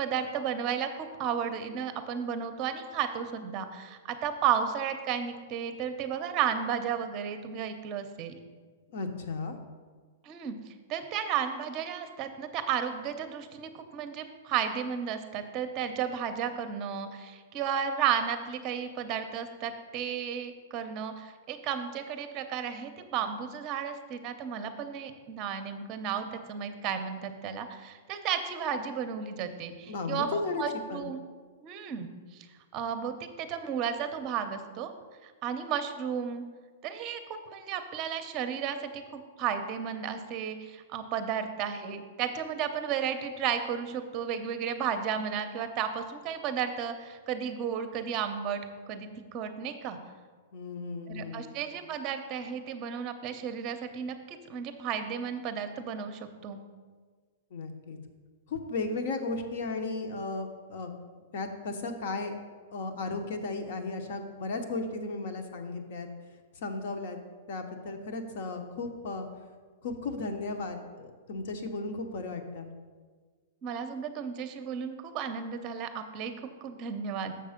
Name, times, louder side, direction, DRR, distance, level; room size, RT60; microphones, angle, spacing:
voice 1, 0.0-8.3 10.2-10.6 10.9-31.2 31.6-32.1 32.7-34.9 35.2-36.4 36.8-37.2 37.5-48.6 48.9-50.0 51.1-56.6 73.6-76.3 76.6-77.4, right 8 dB, 30° right, 8 dB, 0.7 m, -33 dB
voice 2, 8.9-9.6 29.9-30.6 30.9-31.1 50.5-51.6 57.5-58.0 58.5-60.9 61.3-62.4 62.7-66.1 66.5-67.2 67.5-69.3 69.8-72.7, left 3 dB, 60° left, 6 dB, 1.0 m, -35 dB
6.8 x 6.6 x 5.1 m, 1.5 s
supercardioid pair, 165°, 0 cm